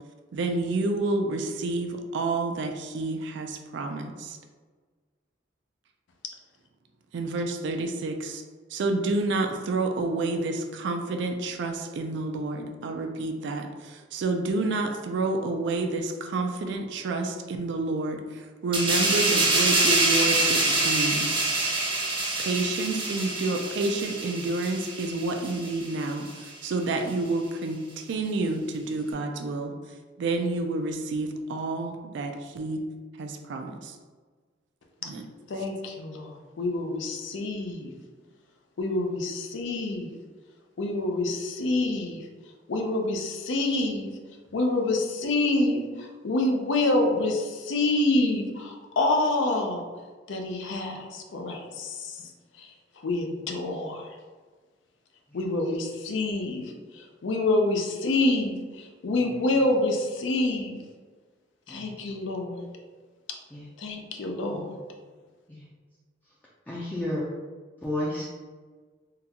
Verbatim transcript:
then you will receive all that he has promised. In verse thirty-six, so do not throw away this confident trust in the Lord. I'll repeat that. So do not throw away this confident trust in the Lord. Remember the great reward it brings. Patience, endure, patient endurance is what you need now, so that you will continue to do God's will. Then you will receive all that he has promised. Thank you, Lord. We will receive. We will receive. We will receive. We will receive. We will receive. We will receive all that he has for us. If we endure, we will receive. We will receive. We will receive. Thank you, Lord. Thank you, Lord. I hear voice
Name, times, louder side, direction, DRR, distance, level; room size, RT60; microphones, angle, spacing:
voice 1, 0.3-4.4 7.1-8.4 8.7-21.5 22.4-29.7 30.2-32.8 33.2-34.0 35.0-35.3, right 2 dB, 70° right, 5 dB, 0.3 m, -29 dB
sound 1, 18.7-25.9 26.3-26.5, right 2 dB, 30° right, 0.6 m, -25 dB
voice 2, 35.5-37.9 38.8-40.1 40.8-42.3 42.7-44.1 44.5-49.8 50.3-52.3 52.6-54.2 55.3-60.8 61.7-62.7 63.8-64.8, left 2 dB, 70° left, 3 dB, 0.5 m, -27 dB
voice 3, 66.7-67.3 67.8-68.3, left 1 dB, 10° left, -7 dB, 0.4 m, -32 dB
3.7 x 2.3 x 2.8 m, 1.4 s
head